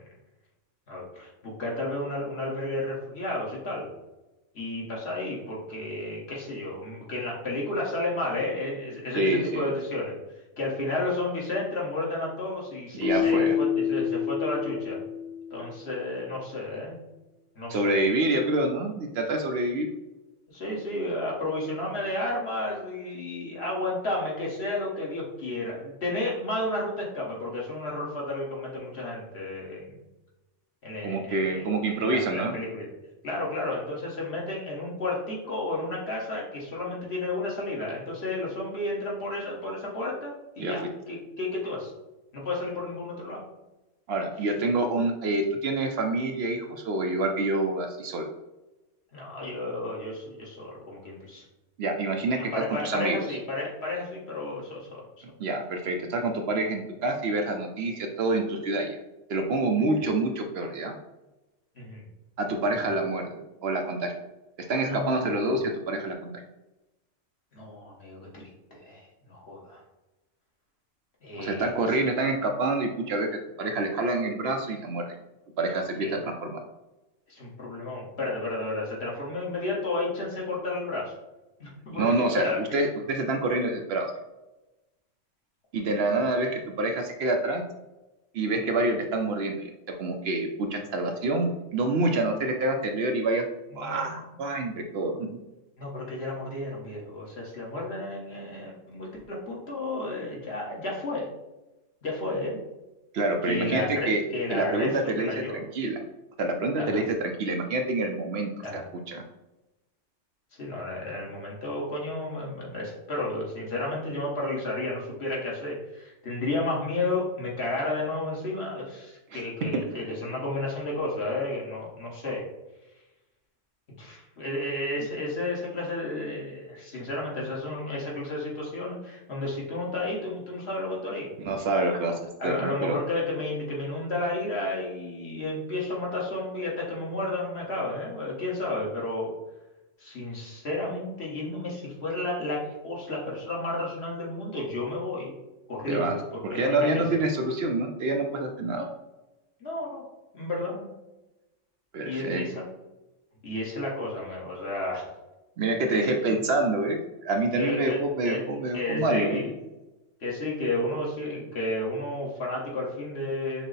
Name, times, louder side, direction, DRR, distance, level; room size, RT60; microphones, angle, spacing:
voice 1, 0.9-3.9 4.5-10.1 10.6-15.0 15.5-17.0 17.5-18.0 20.5-30.0 30.8-32.9 33.2-41.9 42.3-43.4 49.1-51.4 52.4-55.1 61.7-62.0 64.8-65.3 67.5-69.8 71.2-71.7 76.0-76.2 77.3-81.1 81.6-82.8 85.8-86.2 93.7-94.4 95.8-101.3 102.0-102.6 103.4-104.9 105.2-105.7 106.8-107.0 108.6-108.9 110.6-122.5 124.0-131.3 132.4-139.3 140.0-145.3 145.7-147.0 148.8-148.9 149.6-150.0 150.3-150.9 152.0-152.7 153.4-155.1 155.9-156.4 157.6-158.5 158.7-159.5 160.2-163.7, left 2 dB, 55° left, -4 dB, 1.5 m, -32 dB
voice 2, 9.2-9.7 12.9-13.6 17.7-19.9 31.0-32.6 40.6-40.7 44.1-48.3 51.8-53.4 55.4-59.0 59.3-61.0 62.4-64.1 64.7-66.3 71.4-75.1 75.6-76.6 81.9-84.1 85.7-87.6 88.3-93.5 93.8-95.4 103.1-104.2 104.5-106.0 106.4-108.5 109.1-109.2 119.3-119.4 131.4-133.0 145.9-146.2 146.4-148.9 151.9-152.4 155.6-157.0 157.2-159.4, right 2 dB, 65° right, 4 dB, 0.7 m, -27 dB
Keyboard (musical), 13.0-15.9, left 8 dB, 15° left, 1.0 m, -27 dB
6.1 x 2.1 x 3.9 m, 1.0 s
omnidirectional pair, 1.3 m